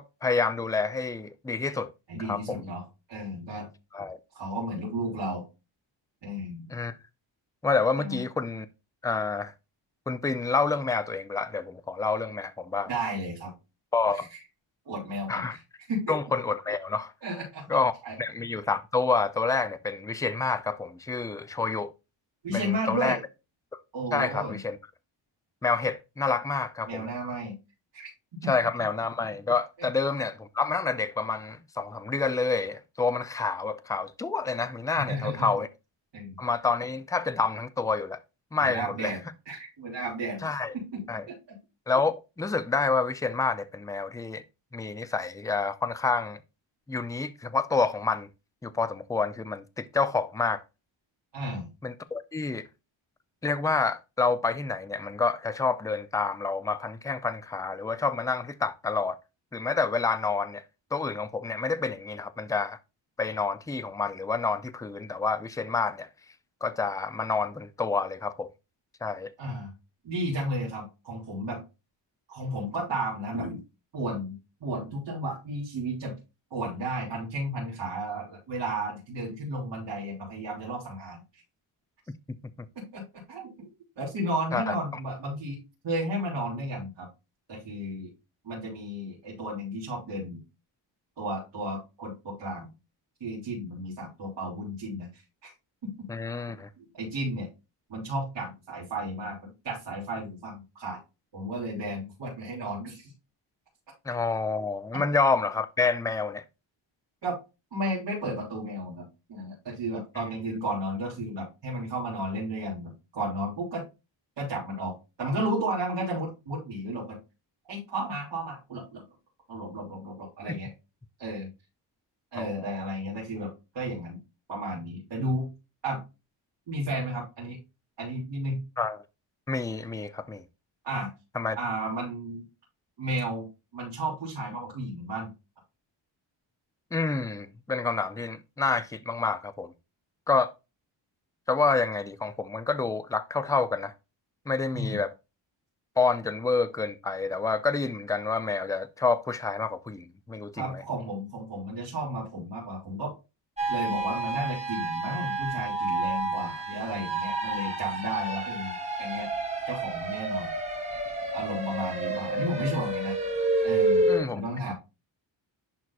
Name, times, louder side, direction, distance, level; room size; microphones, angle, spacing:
voice 1, 0.0-1.9 2.2-2.6 3.9-4.2 6.7-7.0 7.6-8.7 9.0-9.5 10.1-12.9 13.9-14.3 15.3-15.6 16.1-17.1 17.7-17.9 18.2-21.9 22.5-23.2 24.1-24.8 25.6-27.1 28.5-35.7 36.4-38.2 38.5-39.1 40.4-40.7 41.1-41.3 41.9-44.4 44.7-46.4 46.9-48.3 48.6-50.6 51.8-52.7 53.4-59.2 59.5-60.6 60.9-62.8 63.2-66.1 66.6-68.5 69.0-69.3 84.5-84.7 96.1-96.7 104.1-106.4 122.3-122.7 128.8-129.0 129.5-130.4 131.3-131.6 136.9-139.7 140.3-140.5 141.5-143.9 144.5-145.1 146.0-150.8 164.1-164.4, left 4 dB, 10° left, 0.4 m, -28 dB
voice 2, 2.1-3.7 4.3-5.4 6.2-6.7 8.0-8.2 12.9-13.5 14.1-14.4 14.9-15.6 15.9-16.1 17.2-17.6 18.0-18.2 22.4-23.2 23.9-24.6 26.9-27.5 27.9-28.1 28.4-28.5 29.8-29.9 35.0-35.5 36.1-36.4 38.6-39.2 39.5-40.5 40.7-41.6 51.3-51.7 69.4-69.7 70.0-71.6 72.3-73.6 73.9-74.4 74.6-76.1 76.5-81.4 82.8-83.0 83.3-83.7 84.0-87.1 87.5-88.1 88.4-90.4 91.2-92.7 93.2-95.5 95.8-95.9 96.8-97.5 97.9-101.0 101.3-103.1 107.2-107.4 107.7-109.0 109.3-113.8 114.4-117.2 117.7-119.0 119.5-120.7 121.2-121.5 122.3-124.2 124.5-125.5 125.8-126.0 126.7-127.6 128.0-128.6 130.8-131.1 131.6-132.4 133.0-133.5 133.7-135.3 144.7-145.0 150.5-153.1 153.7-159.3 159.6-160.5 161.3-163.1 163.6-164.7, right 1 dB, 60° right, 3.7 m, -33 dB
sound 1, 153.6-164.2, right 2 dB, 15° right, 1.7 m, -29 dB
11.0 x 4.2 x 2.8 m
wide cardioid pair, 145°, 47 cm